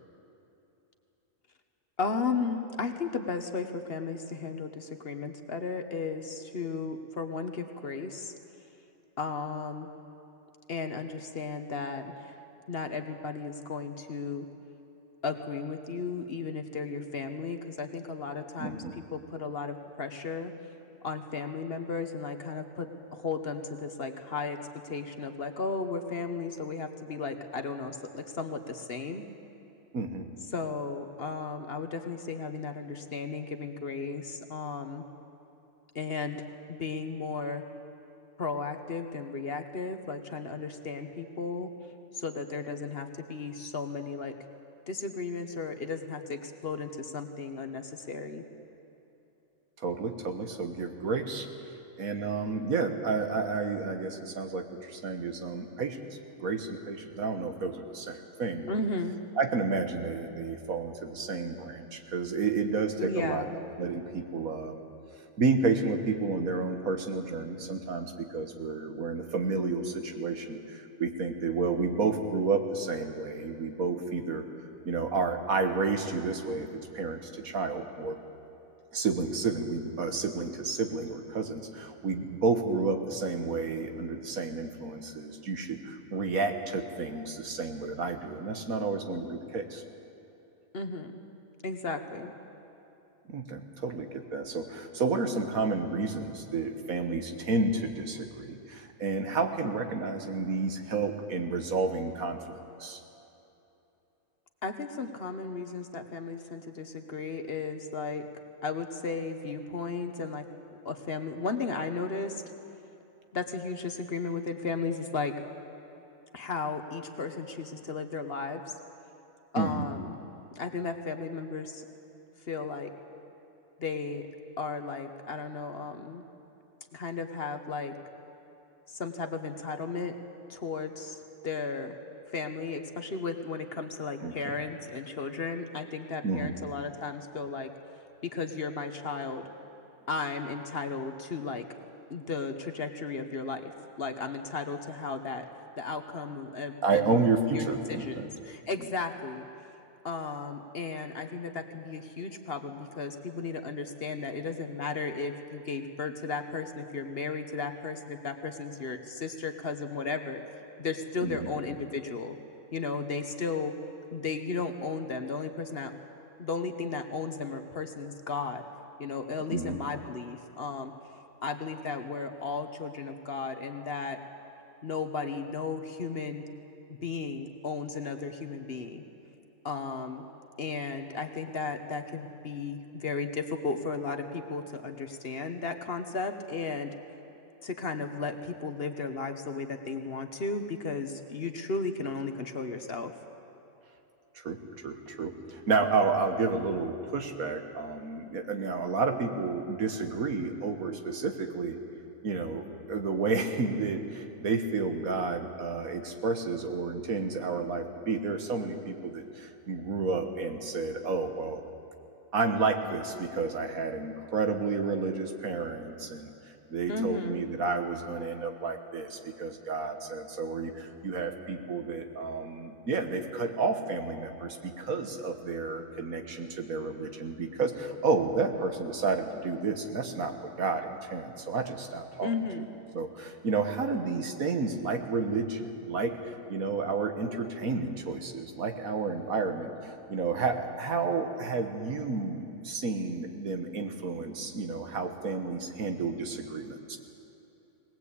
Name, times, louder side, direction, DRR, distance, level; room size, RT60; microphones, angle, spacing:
voice 1, 2.0-8.3 9.2-9.9 10.7-12.3 12.7-14.5 15.2-18.8 19.1-20.5 21.0-24.6 24.8-29.2 30.5-35.1 35.9-36.4 36.8-37.6 38.4-41.7 42.1-44.3 44.9-48.4 58.7-59.1 63.0-63.6 90.7-91.2 91.6-92.3 104.6-108.3 108.6-110.4 110.8-112.4 113.3-115.3 116.3-118.7 119.5-120.2 120.6-121.8 122.5-122.9 123.8-124.3 124.6-126.2 126.9-127.9 128.9-130.2 130.5-131.2 131.4-132.0 132.3-137.7 138.2-139.4 140.1-141.6 142.1-143.7 144.0-145.5 145.8-147.2 147.5-149.5 150.0-160.4 160.8-162.4 162.7-163.8 164.1-165.9 166.4-168.7 169.0-170.9 171.4-174.2 174.8-176.5 176.9-179.0 179.6-180.2 180.6-186.9 187.6-193.1 216.9-217.4 232.2-232.7, left 4 dB, 50° left, 7 dB, 1.2 m, -35 dB
voice 2, 18.6-18.9 29.9-30.3 49.8-51.5 52.0-56.0 56.4-58.8 59.4-64.8 65.4-74.5 74.9-78.2 78.9-89.8 93.3-103.0 119.6-119.9 134.2-134.5 136.2-136.5 146.8-148.3 161.2-161.5 169.5-169.8 194.4-201.8 202.2-211.6 212.3-216.3 216.7-232.3 233.0-236.2 236.5-247.0, right 4 dB, 85° right, 6 dB, 1.8 m, -31 dB
20.0 x 19.0 x 8.4 m, 2.9 s
omnidirectional pair, 1.4 m